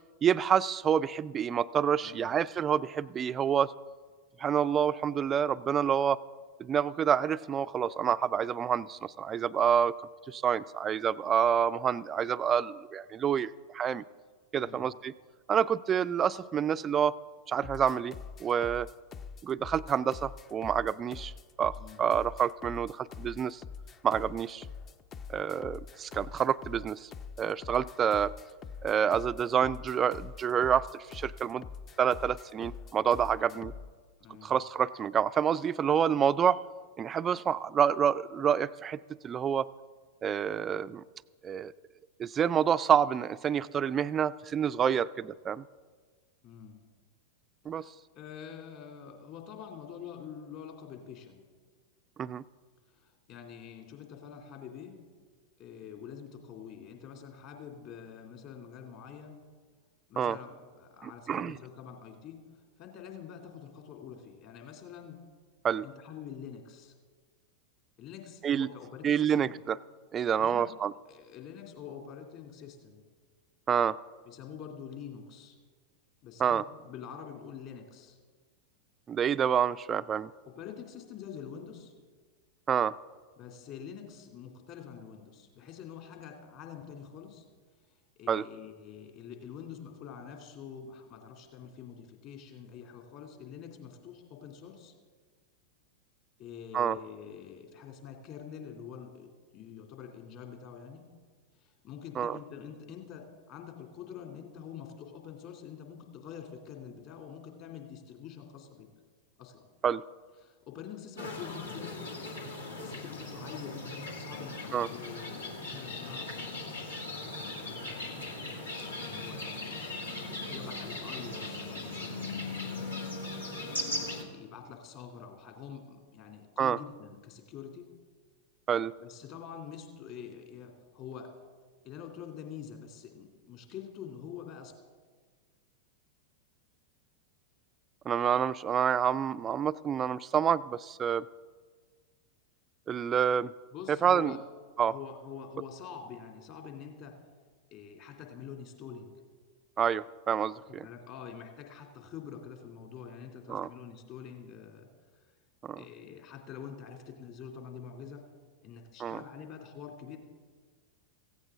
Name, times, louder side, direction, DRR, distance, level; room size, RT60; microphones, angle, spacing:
voice 1, 0.2-3.7 4.4-6.2 6.6-9.9 10.3-14.0 14.5-15.1 15.5-17.2 17.5-18.2 18.4-18.9 19.4-21.3 21.6-23.6 24.0-24.7 25.3-27.1 27.4-28.3 28.8-31.6 32.0-33.7 34.4-36.6 37.0-39.0 39.2-39.7 40.2-41.0 41.4-41.7 42.2-45.6 47.7-47.8 52.2-52.4 60.2-60.4 61.0-61.6 65.6-65.9 68.4-68.7 69.0-69.8 70.1-70.9 73.7-74.0 76.4-76.6 79.1-80.3 82.7-82.9 88.3-88.5 96.7-97.0 102.2-102.4 109.8-110.0 114.7-114.9 126.6-126.8 128.7-128.9 138.1-141.3 142.9-143.5 143.9-144.4 144.8-144.9 149.8-150.9 153.5-153.7 155.6-155.8 159.0-159.2, right 8 dB, 25° right, 15 dB, 0.3 m, -28 dB
voice 2, 2.0-2.3 14.6-14.9 21.8-22.0 33.3-33.7 34.2-34.6 46.4-46.8 47.7-47.9 48.1-51.4 52.9-55.0 55.6-59.4 60.1-62.4 62.8-65.2 65.8-66.9 68.0-69.5 70.4-70.7 71.1-73.0 74.2-75.6 76.2-78.2 80.4-81.9 83.4-87.4 88.2-94.9 96.4-101.0 101.6-108.9 109.4-109.7 110.4-112.0 112.8-117.0 117.5-119.5 120.5-122.9 123.9-127.9 129.0-131.3 131.8-134.7 143.7-144.4 144.9-147.1 147.7-149.2 150.7-154.9 155.8-158.2 158.6-160.2, left 7 dB, 40° left, 3 dB, 2.7 m, -46 dB
sound 1, 17.6-33.9, left 5 dB, 25° left, 0.6 m, -44 dB
sound 2, 111.2-124.2, left 2 dB, 75° left, 1.9 m, -39 dB
16.5 x 15.5 x 3.7 m, 1.5 s
figure-of-eight pair, 90°, 0 cm